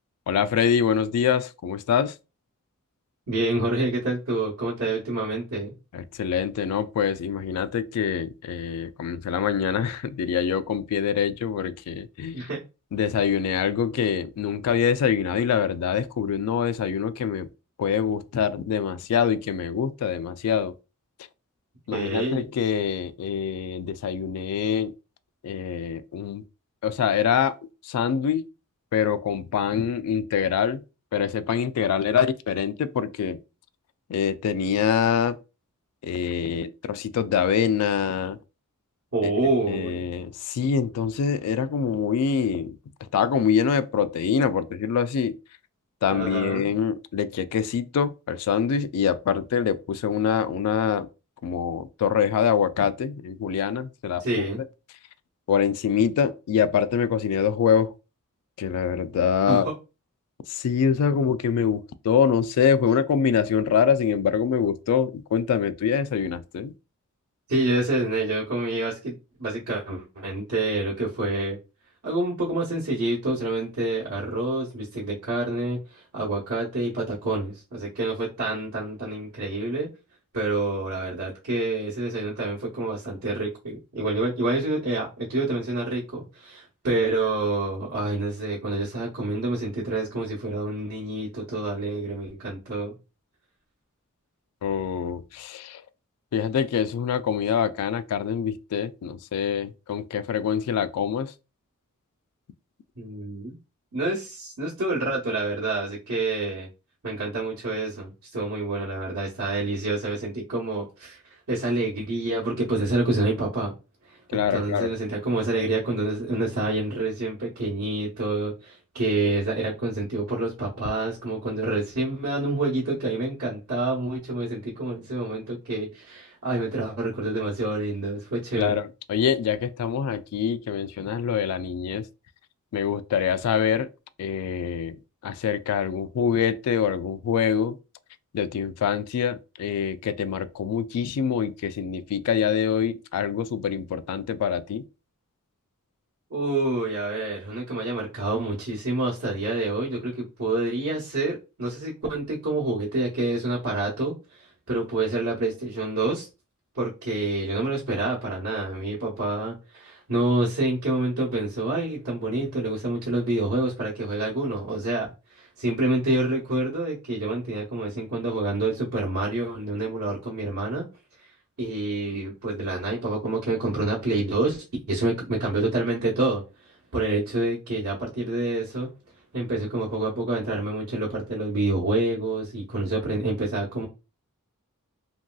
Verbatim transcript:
Hola Freddy, buenos días, ¿cómo estás? Bien, Jorge, ¿qué tal tú? ¿Cómo te ha ido últimamente? Excelente, ¿no? Pues imagínate que eh, comencé la mañana, diría yo, con pie derecho porque desayuné algo que nunca había desayunado y la verdad descubrí un nuevo desayuno que me puede gustar demasiado y que me gusta demasiado. Imagínate ¿Qué? que eh, desayuné eh, un, o sea, era sándwich, pero con pan integral, pero ese pan integral era diferente porque eh, tenía eh, trocitos de avena. eh, Oh, eh, sí, entonces era como muy, estaba como muy lleno de proteína, por decirlo así. ajá. También le eché quesito al sándwich y aparte le puse una, una como torreja de aguacate en juliana, se la puse Sí. por encimita y aparte me cociné dos huevos, que la verdad sí, o sea, como que me gustó, no sé, fue una combinación rara, sin embargo me gustó. Cuéntame, ¿tú ya desayunaste? Sí, yo desayuné, yo comí basi- básicamente lo que fue algo un poco más sencillito, solamente arroz, bistec de carne, aguacate y patacones. Así que no fue tan, tan, tan increíble, pero la verdad que ese desayuno también fue como bastante rico. I- Igual, igual, igual el tuyo eh, el tuyo también suena rico, pero, ay, no sé, cuando yo estaba comiendo me sentí otra vez como si fuera un niñito todo alegre, me encantó. O fíjate que eso es una comida bacana, carne en bistec, no sé con qué frecuencia la comes. Mm, No es, no estuvo el rato, la verdad, así que me encanta mucho eso. Estuvo muy bueno, la verdad, estaba delicioso. Me sentí como esa alegría, porque pues esa es la cocina de mi papá. Claro, Entonces me claro. sentía como esa alegría cuando uno uno estaba bien recién pequeñito, que esa- era consentido por los papás, como cuando recién me dan un jueguito que a mí me encantaba mucho, me sentí como en ese momento que, ay, me trajo recuerdos demasiado lindos, fue chévere. Claro. Oye, ya que estamos aquí, que mencionas lo de la niñez, me gustaría saber eh, acerca de algún juguete o algún juego de tu infancia eh, que te marcó muchísimo y que significa a día de hoy algo súper importante para ti. Uy, a ver, uno que me haya marcado muchísimo hasta el día de hoy, yo creo que podría ser, no sé si cuente como juguete ya que es un aparato, pero puede ser la PlayStation dos, porque yo no me lo esperaba para nada. Mi papá no sé en qué momento pensó, ay, tan bonito, le gustan mucho los videojuegos para que juegue alguno. O sea, simplemente yo recuerdo de que yo mantenía como de vez en cuando jugando el Super Mario en un emulador con mi hermana. Y pues de la nada, mi papá como que me compró una Play dos y eso me, me cambió totalmente todo. Por el hecho de que ya a partir de eso empecé como poco a poco a entrarme mucho en la parte de los videojuegos y con eso aprendí, empezaba como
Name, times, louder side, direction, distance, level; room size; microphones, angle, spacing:
voice 1, 0.3-2.1 5.9-12.4 12.9-17.5 17.8-20.7 21.9-24.9 25.4-26.4 26.8-27.6 27.8-28.4 28.9-30.8 31.1-33.4 34.1-35.4 36.0-38.4 39.2-39.3 39.7-45.4 46.0-51.1 51.4-54.2 55.5-57.9 58.6-59.7 60.5-66.7 94.6-95.8 96.3-101.3 114.3-114.9 128.6-132.1 132.7-133.9 134.2-137.8 138.3-144.8, left 7 dB, 80° left, 0.3 m, -25 dB
voice 2, 3.3-5.7 12.3-12.6 21.9-22.5 39.1-40.0 46.1-46.7 54.2-54.6 59.5-59.7 67.5-71.6 72.0-79.9 80.3-93.0 103.0-103.5 103.9-106.7 107.0-111.2 111.5-113.7 114.0-128.8 146.3-156.3 156.7-170.9 171.2-171.3 171.6-178.9 179.3-183.8, right 2 dB, 85° right, 0.9 m, -27 dB
2.9 x 2.7 x 2.3 m
head